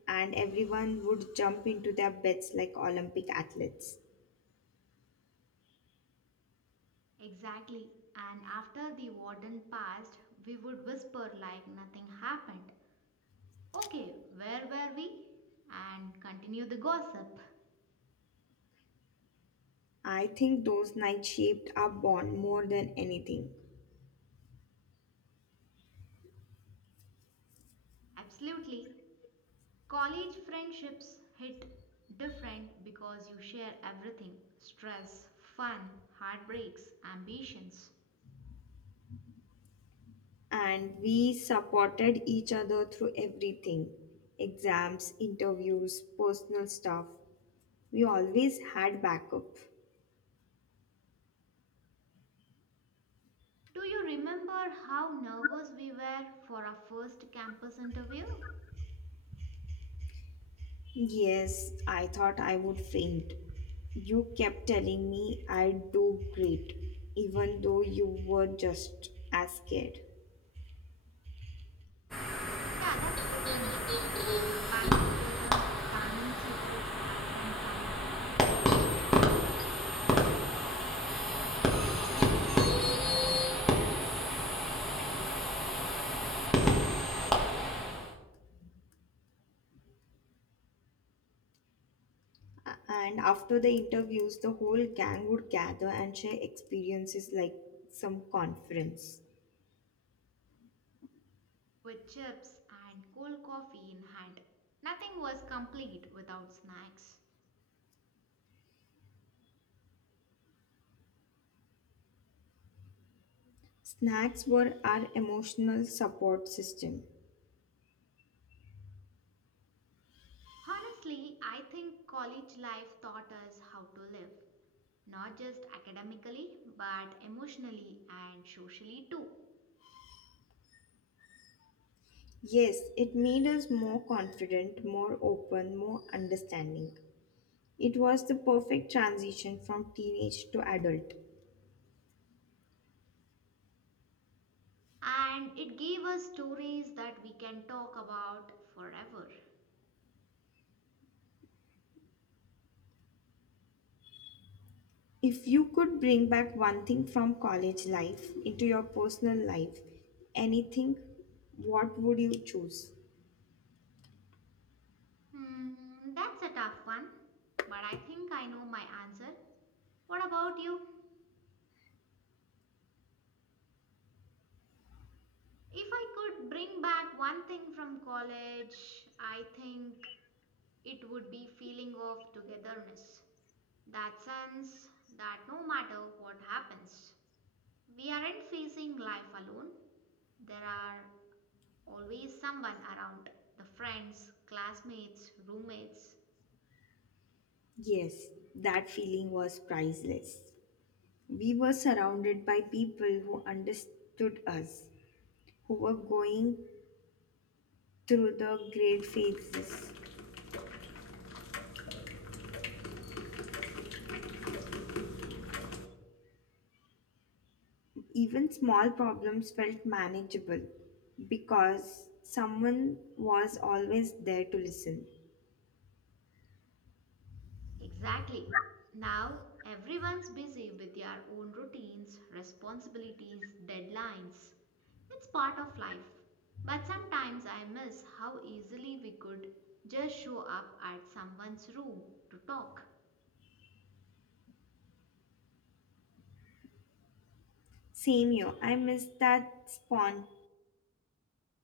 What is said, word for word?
and everyone would jump into their beds like Olympic athletes. Exactly. And after the warden passed, we would whisper like nothing happened. Okay, where were we? And continue the gossip. I think those nights shaped our bond more than anything. Absolutely. College friendships hit different because you share everything: stress, fun, heartbreaks, ambitions. And we supported each other through everything: exams, interviews, personal stuff. We always had backup. Do you remember how nervous we were for our first campus interview? Yes, I thought I would faint. You kept telling me I'd do great, even though you were just as scared. Yeah, that's revenge. We panic together, panic secret, then panic back. A- And after the interviews, the whole gang would gather and share experiences like some conference. With chips and cold coffee in hand. Nothing was complete without snacks. Snacks were our emotional support system. Honestly, I think college life taught us how to live, not just academically, but emotionally and socially too. Yes, it made us more confident, more open, more understanding. It was the perfect transition from teenage to adult. And it gave us stories that we can talk about forever. If you could bring back one thing from college life into your personal life, anything, what would you choose? Hmm, that's a tough one, but I think I know my answer. What about you? If I could bring back one thing from college, I think it would be feeling of togetherness. That sense that no matter what happens, we aren't facing life alone. There are always someone around: the friends, classmates, roommates. Yes, that feeling was priceless. We were surrounded by people who understood us, who were going through the great phases. Even small problems felt manageable because someone was always there to listen. Exactly. Now everyone's busy with their own routines, responsibilities, deadlines. It's part of life. But sometimes I miss how easily we could just show up at someone's room to talk. Same here, I miss that spontaneity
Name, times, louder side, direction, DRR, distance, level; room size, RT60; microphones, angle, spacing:
voice 1, 0.1-3.7 20.0-23.5 39.1-39.2 40.5-43.9 44.4-47.0 47.9-49.4 60.9-63.2 64.0-66.6 67.2-68.9 69.3-69.9 82.0-82.3 92.7-97.5 98.0-99.1 114.0-117.0 120.5-120.7 129.9-130.1 132.4-136.9 137.8-141.0 154.2-154.3 155.2-159.7 160.3-161.0 161.5-162.9 167.6-167.7 180.0-180.1 197.8-198.1 198.5-200.2 201.3-203.8 204.2-204.7 205.7-206.6 208.1-209.7 218.1-220.7 221.2-221.9 222.3-225.1 228.5-228.6 248.0-249.4 249.9-250.3, left 6 dB, 75° left, 19 dB, 0.4 m, -31 dB
voice 2, 7.2-7.9 8.1-12.6 13.7-15.1 15.7-17.5 28.2-28.9 29.9-31.5 32.1-34.3 34.6-37.9 53.7-58.4 72.8-78.5 101.8-102.4 102.7-104.3 104.8-107.2 120.6-124.3 125.1-129.3 145.0-148.4 148.8-149.4 165.3-167.1 167.7-169.3 170.1-170.8 175.7-179.9 180.8-183.2 183.9-187.1 187.9-189.7 190.4-191.1 191.9-193.2 193.6-196.1 227.8-228.4 228.9-234.5 235.1-236.1 236.6-239.4 239.8-242.0 242.5-242.9, right 4 dB, 80° right, 9 dB, 1.0 m, -42 dB
sound 1, 57.9-60.2 60.4-60.7 61.4-62.2 62.7-65.6 66.1-67.0 67.3-68.3 68.6-69.3 69.6-70.1 70.6-70.7 71.3-71.8, right 1 dB, 30° right, 0.9 m, -43 dB
sound 2, 72.1-88.1, left 1 dB, ahead, 1.8 m, -31 dB
sound 3, 208.9-215.9, left 3 dB, 90° left, 0.9 m, -43 dB
18.0 x 6.3 x 3.4 m, 1.1 s
head